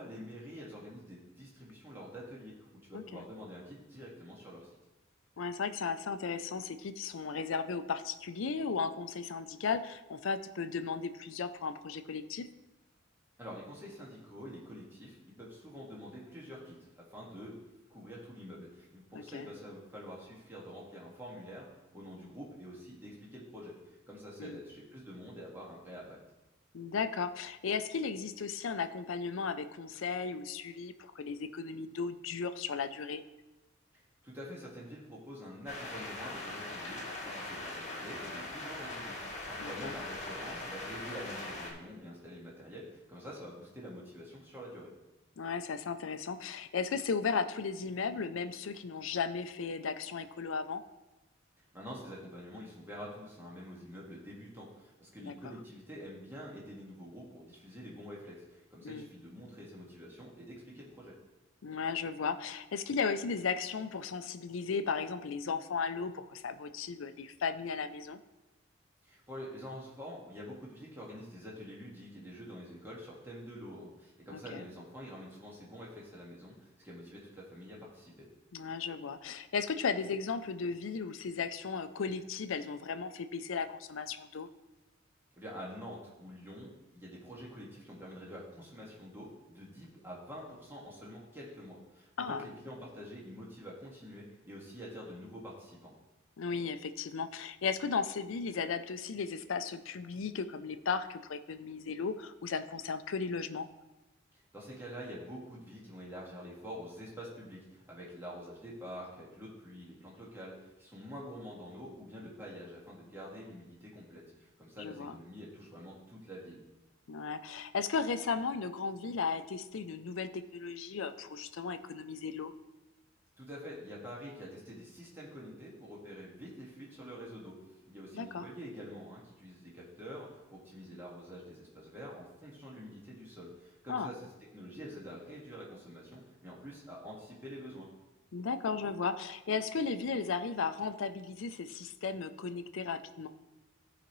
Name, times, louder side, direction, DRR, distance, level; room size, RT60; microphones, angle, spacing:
voice 1, 0.0-4.7 13.4-17.5 17.9-26.2 33.9-44.9 51.7-61.1 69.0-78.3 85.4-95.9 104.5-116.6 123.4-127.6 127.9-134.3 134.5-137.9, equal, 10° right, -5 dB, 1.7 m, -47 dB
voice 2, 5.4-12.5 19.1-19.5 24.4-24.6 26.7-33.2 39.6-39.9 45.4-50.8 55.2-55.3 58.8-59.1 61.6-68.2 74.3-74.7 78.5-84.5 92.2-92.4 96.4-103.7 114.8-115.2 117.1-122.5 128.1-128.4 133.9-134.1 138.3-143.3, left 5 dB, 80° left, 11 dB, 0.5 m, -35 dB
sound 1, 35.7-41.7, left 2 dB, 35° left, 1.8 m, -41 dB
14.0 x 5.0 x 3.1 m, 1.0 s
head